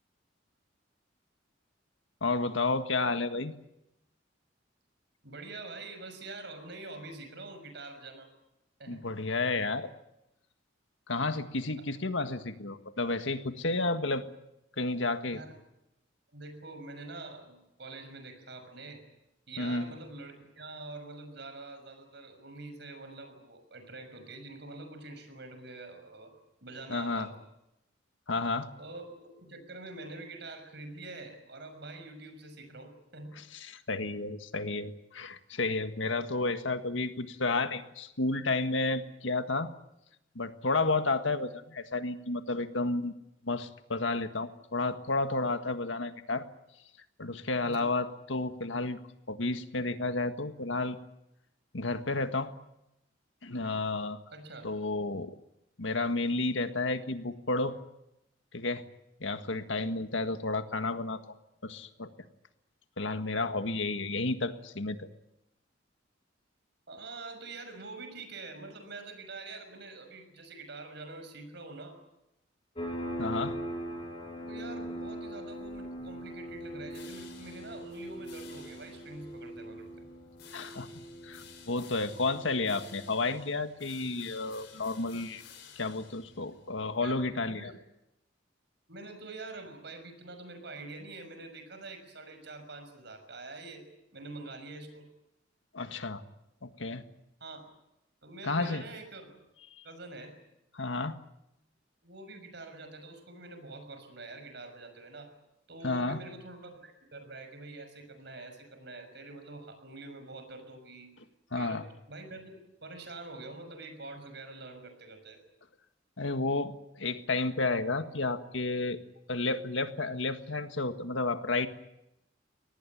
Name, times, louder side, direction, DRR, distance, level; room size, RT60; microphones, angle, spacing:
voice 1, 2.2-3.5 8.9-9.9 11.1-14.3 14.8-15.4 19.6-19.9 26.9-27.3 28.3-28.7 33.5-39.7 40.4-43.1 43.4-46.5 47.2-49.0 49.3-51.0 51.7-52.5 53.4-54.2 54.6-55.3 55.8-57.8 58.5-58.8 59.2-61.2 61.6-62.1 63.0-65.1 73.2-73.6 80.5-80.9 81.2-85.4 85.8-87.7 95.7-96.2 96.6-97.0 98.4-98.8 99.8-99.9 100.7-101.2 105.8-106.2 111.5-111.8 116.2-119.0 119.3-121.7, left 3 dB, 80° left, 9 dB, 1.7 m, -31 dB
voice 2, 5.2-8.3 8.8-9.0 15.3-15.6 16.3-19.0 19.5-26.3 26.6-27.4 28.8-33.4 47.6-47.9 54.3-54.7 66.9-72.0 74.4-79.9 87.0-87.2 87.4-87.8 88.9-93.9 94.1-95.1 97.4-97.7 98.2-99.4 99.8-100.4 102.0-105.3 105.7-111.2 111.6-115.4, right 2 dB, 65° right, 8 dB, 6.0 m, -45 dB
sound 1, 72.8-83.1, equal, 30° left, 5.2 m, -41 dB
sound 2, 75.4-87.7, left 6 dB, 65° left, 5.3 m, -55 dB
24.0 x 19.0 x 9.9 m, 0.87 s
head